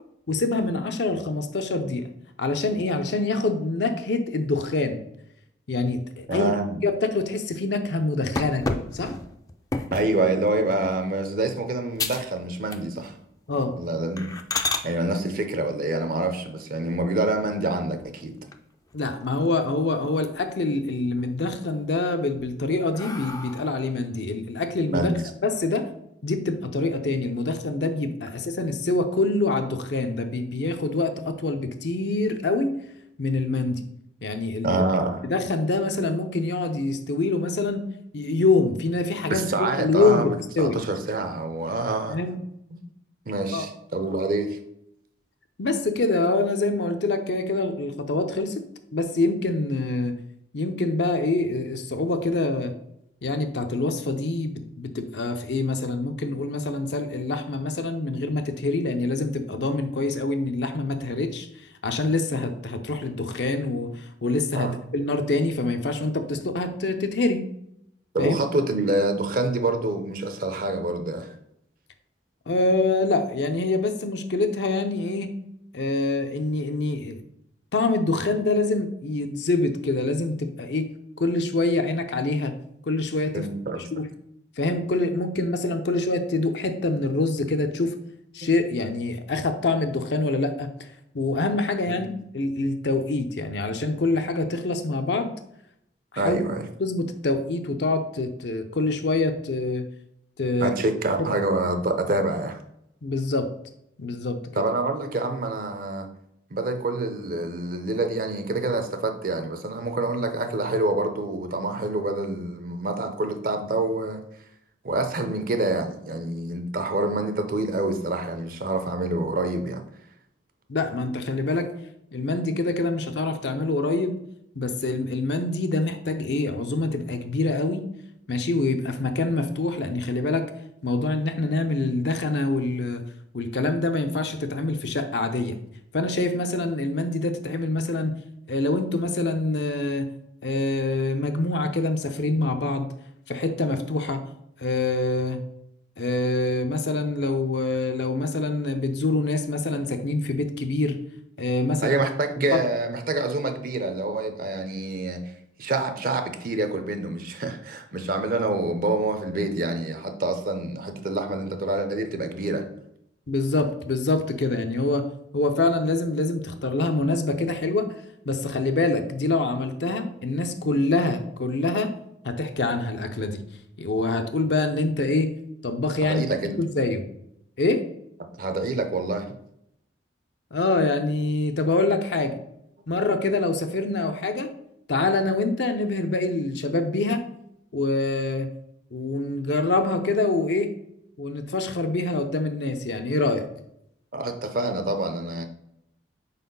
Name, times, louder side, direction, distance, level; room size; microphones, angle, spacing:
voice 1, 0.3-2.1 2.4-5.0 5.7-6.5 6.8-9.1 13.5-13.8 18.9-25.1 25.4-25.9 26.2-32.7 33.2-33.8 34.2-34.8 35.3-37.8 38.1-40.8 42.1-42.4 43.5-43.7 45.6-48.6 48.9-50.1 50.5-52.7 53.2-61.5 61.8-67.4 68.2-68.4 72.5-75.3 75.7-77.2 77.7-80.9 81.2-82.5 82.9-83.5 83.7-84.1 84.6-87.9 88.3-90.7 91.1-92.1 92.3-95.3 96.1-96.4 96.8-99.9 100.4-100.7 101.5-101.6 103.0-103.5 104.0-104.6 120.7-121.7 122.1-124.2 124.6-127.9 128.3-130.5 130.8-133.0 133.3-135.5 135.9-138.2 138.5-140.1 140.4-142.9 143.3-144.2 144.6-145.4 146.0-151.0 151.4-152.0 152.5-152.6 163.3-165.1 165.3-167.9 168.3-171.9 172.2-173.4 173.8-175.3 175.6-176.2 176.6-177.0 177.6-177.8 180.5-182.4 182.9-184.5 184.9-187.2 187.7-188.5 188.9-190.7 191.2-193.4, left 2 dB, 70° left, 0.6 m, -25 dB
voice 2, 6.3-6.8 9.9-13.1 13.8-14.3 14.6-18.4 24.9-25.2 34.6-35.2 39.3-42.2 43.3-44.6 64.6-64.7 68.1-71.3 83.3-83.9 91.9-92.1 96.2-96.7 100.6-102.6 104.5-106.1 106.5-114.2 114.8-119.8 151.8-155.2 155.6-162.7 176.1-176.6 178.4-179.3 194.1-195.4, right 2 dB, 50° right, 0.6 m, -26 dB
Opening Monster Mega Energy Drink (No Narration), 8.4-10.1 10.7-11.0 11.4-11.5 12.0-12.3 12.6-13.2 13.5-13.7 14.2-14.9 16.9-17.5 18.0-18.1 18.5-18.6 18.9-19.7 20.0-20.6 21.0-21.7 22.2-23.9, left 3 dB, 20° left, 0.4 m, -32 dB
4.6 x 4.1 x 5.3 m
head